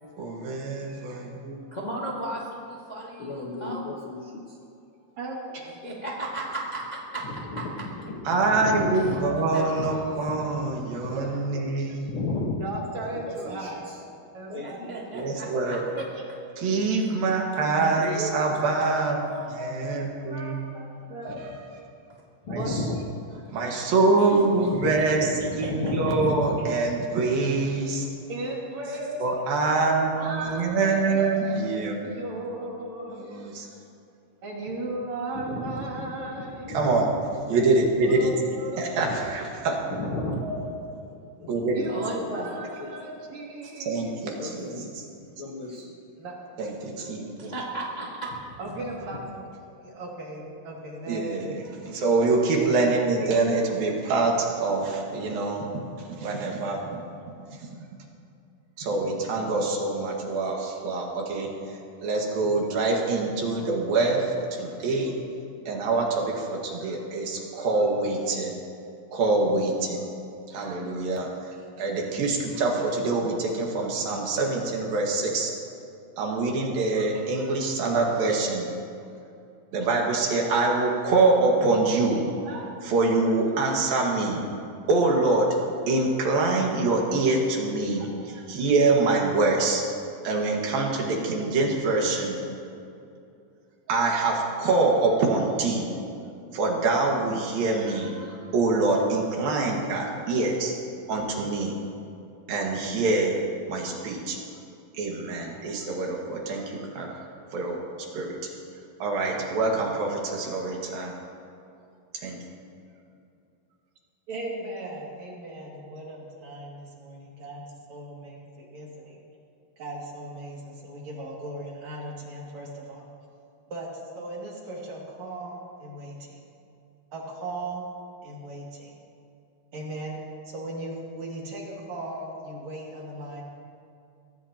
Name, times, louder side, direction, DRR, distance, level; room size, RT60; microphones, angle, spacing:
voice 1, 0.2-1.6 8.3-12.1 15.1-15.8 16.6-19.2 19.6-20.6 22.5-22.8 23.5-25.3 25.5-28.1 29.2-32.2 33.1-33.7 36.7-37.1 37.5-38.3 38.8-39.8 41.5-41.9 43.9-44.7 46.6-47.5 51.1-57.0 58.8-61.5 62.0-65.1 65.7-68.6 69.1-70.0 70.5-71.3 71.8-75.5 76.2-78.7 79.7-84.4 84.9-85.5 85.9-89.8 90.2-92.4 93.9-95.9 96.5-100.7 101.1-101.7 102.5-103.3 103.7-104.4 104.9-107.2 107.5-107.8 108.1-108.4 109.0-111.1 112.2-112.4, right 3 dB, 65° right, -1 dB, 3.4 m, -25 dB
voice 2, 1.7-3.9 5.8-7.2 8.9-9.2 9.5-10.1 14.5-15.8 24.2-24.7 25.0-25.1 25.4-25.9 28.9-29.0 41.8-42.4 43.6-43.7 47.4-48.3, right 2 dB, 45° left, -5 dB, 0.5 m, -35 dB
voice 3, 3.2-4.6 7.2-9.2 9.8-9.9 10.3-10.6 11.0-11.2 12.1-12.6 13.2-14.0 14.5-14.9 22.4-23.0 24.7-26.7 35.3-36.8 39.0-39.2 39.5-40.4 41.1-41.5 42.6-43.0 44.4-44.9 45.2-45.9 47.1-47.5, left 2 dB, 80° left, -2 dB, 1.1 m, -34 dB
voice 4, 5.2-5.7 11.1-11.4 12.5-13.9 14.3-15.0 15.9-16.2 17.6-18.3 19.3-21.4 22.5-22.7 28.3-29.5 30.1-31.6 32.0-33.5 34.4-36.8 37.9-38.9 40.4-40.7 41.7-44.4 46.2-46.3 48.6-49.5 49.8-51.2 53.2-53.3 114.3-119.2 119.8-123.1 123.7-123.9 124.1-126.4 127.1-127.9 128.2-128.9 129.7-130.2 130.5-133.4, right 1 dB, 50° right, -3 dB, 3.3 m, -36 dB
23.0 x 16.5 x 2.9 m, 2.6 s
omnidirectional pair, 4.6 m